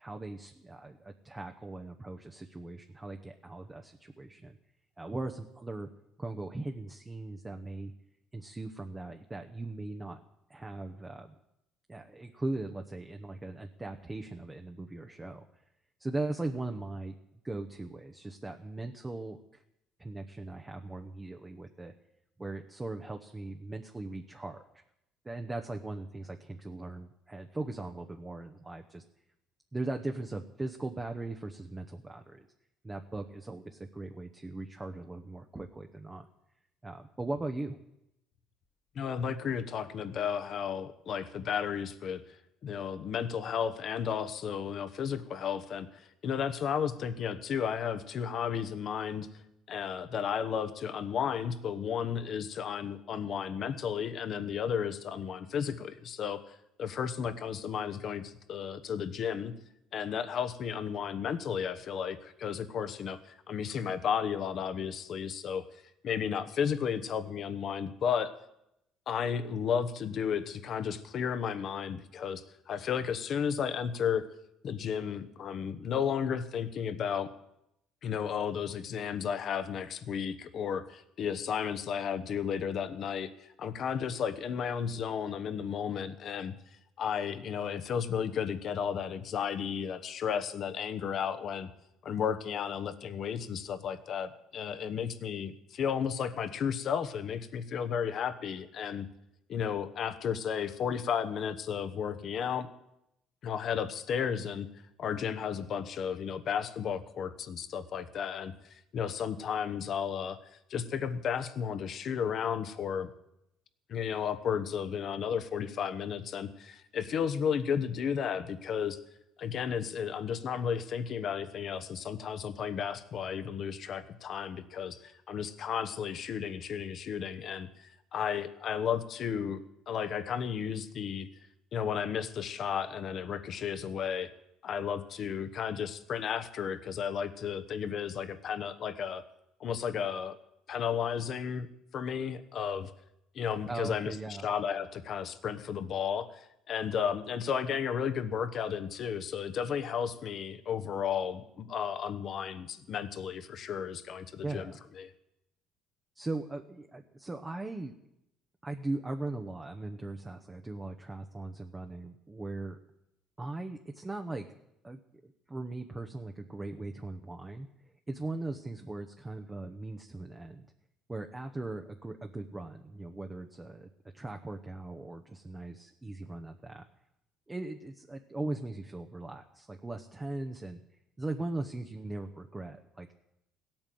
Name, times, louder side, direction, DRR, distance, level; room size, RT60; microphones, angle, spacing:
voice 1, 0.0-4.6 5.0-5.9 6.2-7.9 8.3-10.2 10.5-11.4 11.9-15.5 16.0-17.1 17.4-19.6 20.0-21.9 22.4-24.8 25.2-29.0 29.7-32.5 32.8-36.3 36.8-37.8 143.7-144.5 154.4-154.8 156.1-157.9 158.6-162.8 163.4-164.5 164.8-167.7 168.1-170.7 171.1-173.9 174.1-176.9 177.5-180.8 181.2-183.1, right 2 dB, 15° right, 4 dB, 0.9 m, -39 dB
voice 2, 38.9-42.2 42.6-49.3 49.7-59.5 59.9-65.6 66.0-68.3 69.1-74.3 74.6-77.3 78.0-83.3 83.6-86.5 87.0-91.7 92.0-99.1 99.5-102.7 103.4-104.7 105.0-108.5 108.9-110.4 110.7-113.1 113.9-119.0 119.4-131.3 131.7-134.3 134.6-139.2 139.6-140.4 140.7-141.7 141.9-142.9 143.3-144.2 144.4-154.7 155.0-155.1, left 7 dB, 55° left, 12 dB, 1.1 m, -33 dB
16.0 x 8.9 x 7.7 m, 0.84 s
cardioid pair, 95°, 0 cm